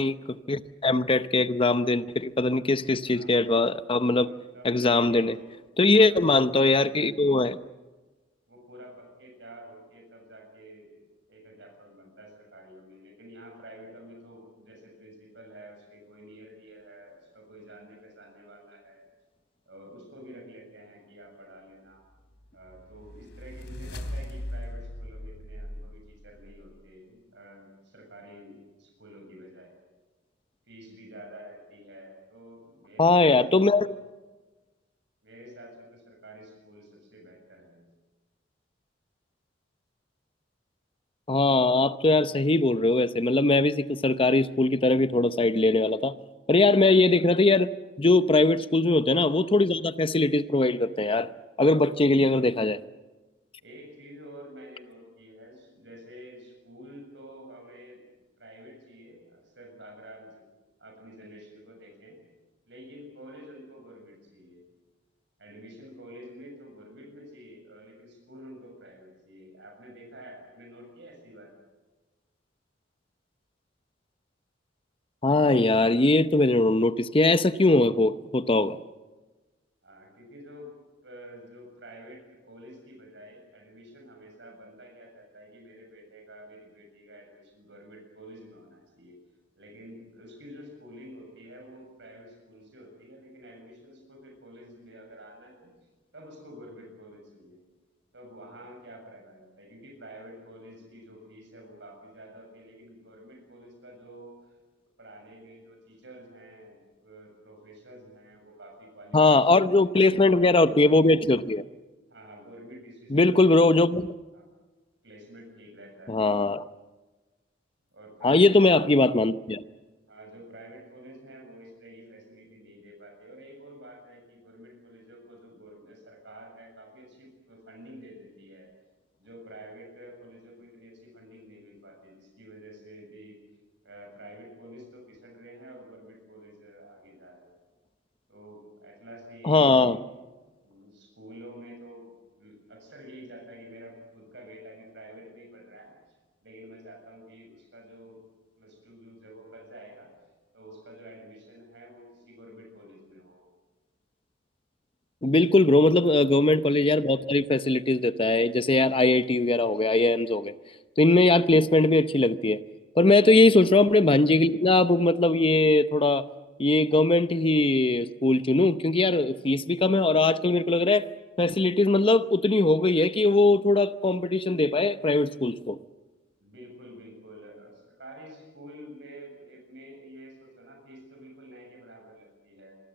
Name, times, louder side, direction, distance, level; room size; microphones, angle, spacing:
voice 1, 0.0-4.3 4.6-5.3 5.8-7.6 33.0-33.9 41.3-46.1 46.5-47.7 48.0-51.3 51.6-52.8 75.2-78.8 109.1-111.6 113.1-114.1 116.1-116.6 118.2-119.6 139.4-140.0 155.2-160.5 161.0-162.6 163.0-166.2 166.6-171.0 171.4-175.8, left 2 dB, 30° left, 0.7 m, -21 dB
voice 2, 3.0-3.7 4.1-5.6 5.9-6.4 8.5-19.1 19.7-22.1 22.5-29.8 30.7-33.9 35.2-37.9 47.1-47.3 53.6-58.0 58.4-60.4 60.8-62.2 62.7-64.6 65.4-71.5 79.8-80.7 81.0-89.2 89.6-95.7 96.1-97.6 98.1-104.3 105.0-110.0 112.1-113.7 114.3-114.4 115.0-116.2 117.9-119.2 120.1-128.7 129.2-133.4 133.8-137.6 138.3-140.0 140.6-142.0 142.4-146.0 146.4-148.2 148.6-150.1 150.5-153.5 156.0-156.1 163.6-163.8 176.4-182.8, equal, 65° right, 7.0 m, -48 dB
sound 1, 22.4-26.7, left 1 dB, 60° left, 3.1 m, -38 dB
26.0 x 23.0 x 7.7 m
head